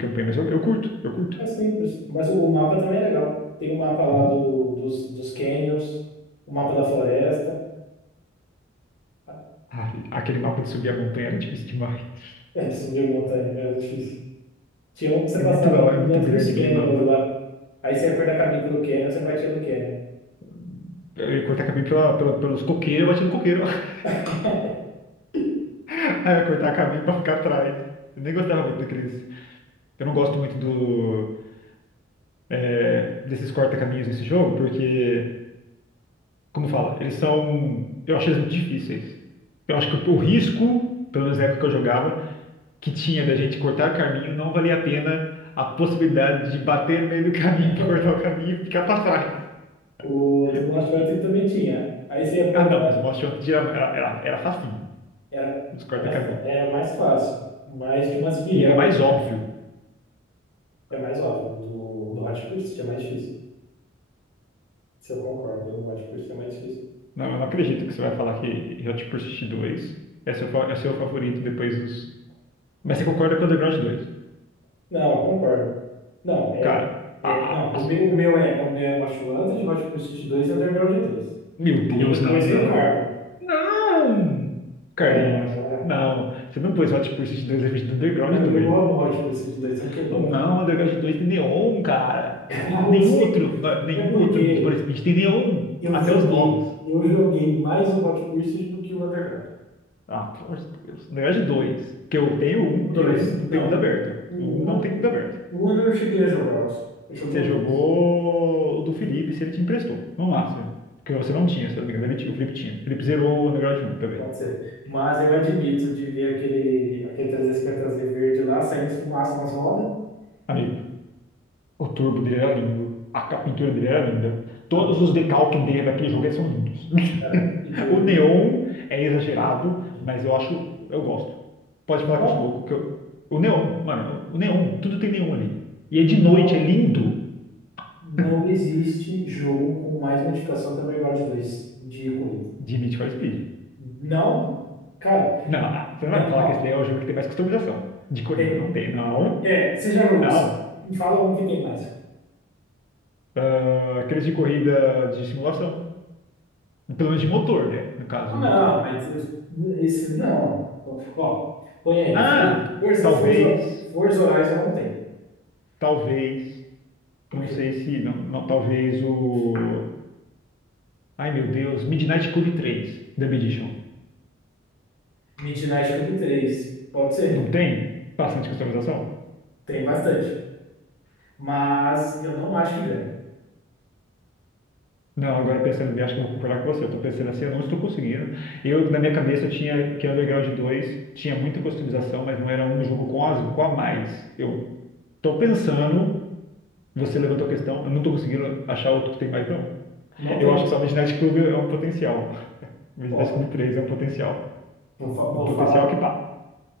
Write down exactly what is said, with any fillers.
Campinas eu, eu curto, eu curto. É simples. Mas o, o mapa também é legal. Tem o mapa lá Uhum. do, dos, dos canyons, o mapa da floresta. Ah, aquele mapa de subir a montanha era difícil demais. É, de subir montanha, era difícil. Tinha um que você É muito, passava é muito dentro dos grande aquele canyons mapa. lá. Aí você ia cortar caminho pelo canyon, você partia do canyon. Eu ia cortar caminho pela, pela- pelos coqueiros, eu bati no coqueiro. Aí eu ia cortar caminho pra ficar atrás. Eu nem gostava muito daqueles. Eu não gosto muito do, é, desses corta-caminhos nesse jogo, porque, como fala, eles são. Eu achei eles muito difíceis. Eu acho que o risco, pelo menos na época que eu jogava, que tinha da gente cortar caminho, não valia a pena a possibilidade de bater no meio do caminho pra cortar o caminho e ficar pra trás. O do Monte Verde também tinha. Aí você ia Ah, não, mas o cortar. Monster Hunter era, era, era, era facinho, Era os mais, corta-caminho. era mais fácil. Mas tinha umas E era mais viradas. óbvio. É mais óbvio. Do, do Hot Pursuit é mais difícil. Se eu concordo, do Hot Pursuit é mais difícil. Não, eu não acredito que você vai falar que Hot Pursuit dois é seu, fa- é seu favorito depois dos. Mas você concorda com o Underground dois? Não, eu concordo. Não, é. Cara, é não, o ah, meu, o meu é, o meu é Watch Wanted, Hot Pursuit dois e Underground dois. meu E Deus, não, depois vem o não. Cargo. Não! Carlinhos, É, não. Você não pôs Hot Pursuit dois na frente do Underground não, eu dois. amo o Hot Pursuit dois, só que é bom. Não, Underground dois tem neon, cara. Ah, eu Nenhum sei. outro, É nenhum outro Need for porque Speed tem neon. eu Até os joguei, novos. eu joguei mais o Hot Pursuit do que o Underground. Ah, pelo amor de Deus. Underground dois. Que eu tenho um, que eu Dois? não tenho mundo Não. aberto. Um não tem mundo aberto. O Under eu cheguei a jogar. Eu joguei Você um. jogou o do Felipe, se ele te emprestou. No máximo. Porque você não tinha, se eu não me engano, ele tinha- o Felipe tinha. O Felipe zerou o Underground um também. Pode ser. Mas eu admito de ver aquele, aquele trezentos e cinquenta Z verde lá saindo fumaça nas rodas. Amigo, o turbo dele era lindo. A ca- pintura dele era linda. Todos os decalques dele daquele jogo eles são lindos. É, e O do, neon é exagerado, mas eu acho. Eu gosto. Pode falar que eu sou qual? louco. Que eu- o neon, mano, o neon, tudo tem neon ali. E é de noite, é Não, lindo. não existe jogo com mais modificação que o Underground dois de corrida. De Need for Speed. Não, cara, Não, você não vai falar que esse daí é o jogo que tem mais customização. De corrida, não tem. tem, não. É, você já jogou isso? Não. Me fala um que tem mais. Ah, aqueles de corrida de simulação. Pelo menos de motor, né? No caso, Não, mas esse não. Ó, põe aí. Ah, Forza, Forza, talvez. Forza Horizon não tem. Talvez. Não sei se. Não, não, talvez o. Ai meu Deus. Midnight Club três da Edition. Midnight Club três, pode Não ser. tem bastante customização? Tem bastante. Mas eu não acho que ganha. Não, agora pensando bem, acho que eu vou concordar com você. Eu tô pensando assim, eu não estou conseguindo. Eu, na minha cabeça, eu tinha que Underground dois tinha muita customização, mas não era um jogo com a, com a mais. Eu tô pensando, você levantou a questão, eu não tô conseguindo achar outro que tem mais, não. Não Eu acho que tem. só o Midnight Club é um potencial. O Midnight Ó, Club três é um potencial. vou fa- Um vou potencial que falar. pá.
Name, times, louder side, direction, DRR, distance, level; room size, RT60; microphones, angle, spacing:
voice 1, 0.0-1.4 4.1-4.3 9.7-12.3 15.4-17.0 20.7-20.9 21.2-24.0 25.9-27.8 28.2-29.5 30.0-31.2 32.5-35.2 36.5-39.0 39.7-40.8 41.1-42.2 42.8-45.2 45.6-49.3 52.5-54.8 55.7-56.4 58.5-59.4 67.2-69.9 70.3-72.0 72.8-74.0 76.6-76.8 77.2-77.8 81.6-82.8 83.4-84.5 85.0-85.5 85.8-88.7 90.1-92.3 92.9-95.7 95.9-96.5 100.1-100.6 100.9-101.8 102.1-105.3 107.3-110.7 111.1-114.2 120.5-120.8 121.8-124.3 124.7-127.4 127.7-129.8 130.0-130.6 130.9-131.2 131.9-132.9 133.3-135.5 135.9-137.1 138.2-138.3 142.7-143.4 145.5-147.8 148.1-149.4 150.2-150.5 153.4-155.8 156.9-158.7 162.1-162.6 163.0-163.6 165.8-166.4 167.3-169.8 171.2-172.9 173.2-173.7 177.3-177.8 178.2-179.0 185.2-190.9 191.2-194.6 195.2-196.1 197.0-199.7 200.2-202.5 203.0-204.4 205.3-206.1, left 2 dB, 45° left, 3 dB, 0.4 m, -22 dB
voice 2, 1.4-3.3 3.6-5.9 6.5-7.5 12.5-14.1 15.0-17.2 17.8-19.9 24.0-24.5 25.3-25.5 47.6-47.9 50.0-51.8 52.1-52.9 55.3-55.5 55.9-56.1 56.4-57.3 57.7-58.8 60.9-63.2 65.1-66.7 74.9-75.7 76.2-76.7 77.2-81.2 82.0-83.1 85.0-85.8 88.3-90.3 92.5-93.3 93.9-94.7 95.8-96.5 96.8-99.4 101.3-101.4 102.9-103.2 103.5-103.9 104.3-105.0 105.5-106.7 107.1-107.5 109.1-109.2 114.2-114.5 114.9-119.9 124.7-124.9 127.2-127.4 127.6-128.1 132.0-132.4 136.0-136.6 138.0-142.4 143.8-144.6 145.0-145.3 146.0-146.5 148.4-148.5 149.4-150.3 150.8-151.8 158.3-159.2 159.5-160.5 160.9-161.3 161.8-162.5 162.8-163.5 163.9-164.9 167.3-167.6 175.4-176.6 176.9-177.3 179.7-180.3 181.4-183.0 200.2-200.6 203.1-203.3 205.0-205.8, equal, 70° left, -4 dB, 1.1 m, -22 dB
3.8 x 2.3 x 3.0 m, 0.98 s
head